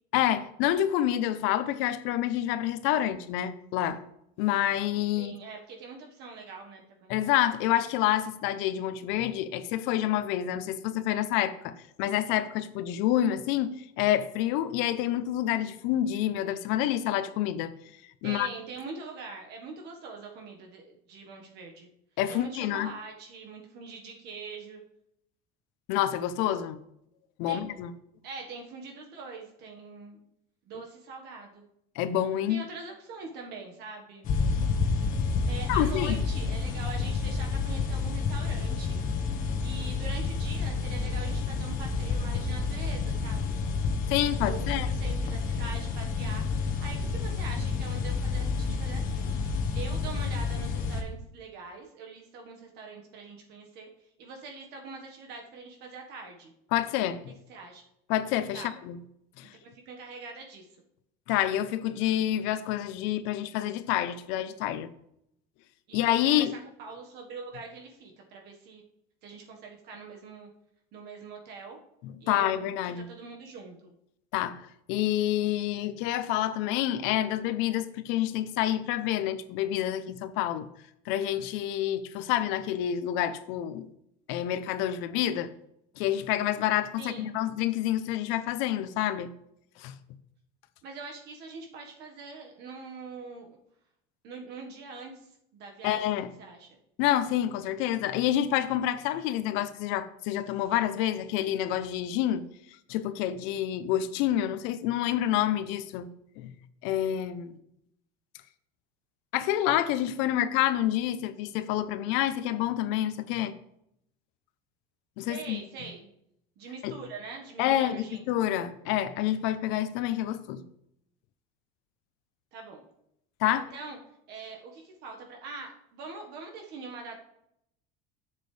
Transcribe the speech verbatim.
É, não de comida eu falo, porque eu acho que provavelmente a gente vai para restaurante, né? Lá. Mas. Sim, é, porque tem muita opção legal, né, pra comer. Exato, eu acho que lá, essa cidade aí de Monte Verde, é que você foi já uma vez, né? Não sei se você foi nessa época, mas nessa época, tipo, de junho, assim, é frio, e aí tem muitos lugares de fundir, meu, deve ser uma delícia lá de comida. Mas Tem, tem muito lugar. É muito gostoso a comida de, de Monte Verde. é Tem muito fundir, né? chocolate, muito fundido de queijo. Nossa, é gostoso? Bom Tem, mesmo. é, tem fundido dos dois. Tem doce e salgado. É bom, Tem hein? outras opções também, sabe? É, à Não, sim. noite é legal a gente deixar pra conhecer algum restaurante. E durante o dia seria legal a gente fazer um passeio mais de natureza, sabe? Sim, pode Tipo, ir ser. no centro da cidade, passear. Aí, o que que você acha, então, eu devo fazer a gente fazer assim? Eu dou uma olhada nos restaurantes legais, eu listo alguns restaurantes pra gente conhecer, e você lista algumas atividades pra gente fazer à tarde. Pode O que ser. que você acha? Pode ser, Tá, fechado. então eu fico encarregada disso. Tá, e eu fico de ver as coisas de, pra gente fazer de tarde, atividade de tarde. E Isso, eu vou conversar aí, com o Paulo sobre o lugar que ele fica, pra ver se, se a gente consegue ficar no mesmo, no mesmo hotel tá, é e fica verdade. todo mundo junto. Tá. E o que eu ia falar também é das bebidas, porque a gente tem que sair pra ver, né? Tipo, bebidas aqui em São Paulo. Pra gente, tipo, sabe, naquele lugar, tipo, é, mercadão de bebida, que a gente pega mais barato e consegue Sim, levar uns drinkzinhos que a gente vai fazendo, sabe? mas eu acho que isso a gente pode fazer num, num, num dia antes da viagem, o que que você acha? Não, sim, com certeza. E a gente pode comprar, sabe aqueles negócios que você já, você já tomou várias vezes? Aquele negócio de gin, tipo, que é de gostinho, não sei, se- não lembro o nome disso. Aquele lá que a gente foi no mercado um dia, e você, e você falou pra mim, ah, esse aqui é bom também, não sei o quê. Não sei Sei, se. sei. De mistura, né? De É, misturar no de gin. fritura. É, a gente pode pegar isso também, que é gostoso. Tá bom. Tá? Então, é, o que que falta pra... Ah, vamos, vamos definir uma data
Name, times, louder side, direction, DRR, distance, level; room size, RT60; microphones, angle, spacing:
voice 1, 0.1-4.0 4.4-5.3 7.1-17.7 18.2-18.5 22.2-22.9 25.9-26.8 27.4-27.9 32.0-32.6 35.7-36.2 44.1-44.9 56.7-57.3 58.1-59.0 59.4-59.5 61.3-64.9 65.9-66.6 72.0-73.1 74.3-74.6 74.9-80.7 81.1-83.9 84.3-85.5 86.0-89.3 89.8-89.9 95.8-96.3 97.0-102.4 102.9-106.1 106.4-106.6 106.8-107.6 109.3-113.5 115.2-115.6 116.8-116.9 117.6-120.6 123.4-123.7, left 12 dB, 70° left, 13 dB, 0.7 m, -28 dB
voice 2, 5.2-7.2 18.2-21.9 22.3-24.8 27.5-27.7 28.2-30.2 30.6-31.6 32.5-34.3 35.4-39.0 39.3-43.6 44.4-49.5 49.7-53.9 54.2-56.5 57.5-57.8 58.5-58.7 59.8-60.7 65.9-66.5 66.8-68.8 69.2-70.5 70.9-71.8 72.2-72.5 73.1-73.9 87.0-87.4 90.8-93.6 94.2-96.8 115.3-116.1 116.6-118.3 122.5-122.8 123.5-124.0 124.3-127.2, right 4 dB, 55° right, 2 dB, 1.5 m, -43 dB
sound 1, 34.2-51.0, left 4 dB, 40° left, 1.3 m, -29 dB
10.5 x 7.5 x 3.3 m, 0.77 s
cardioid pair, 150°, 20 cm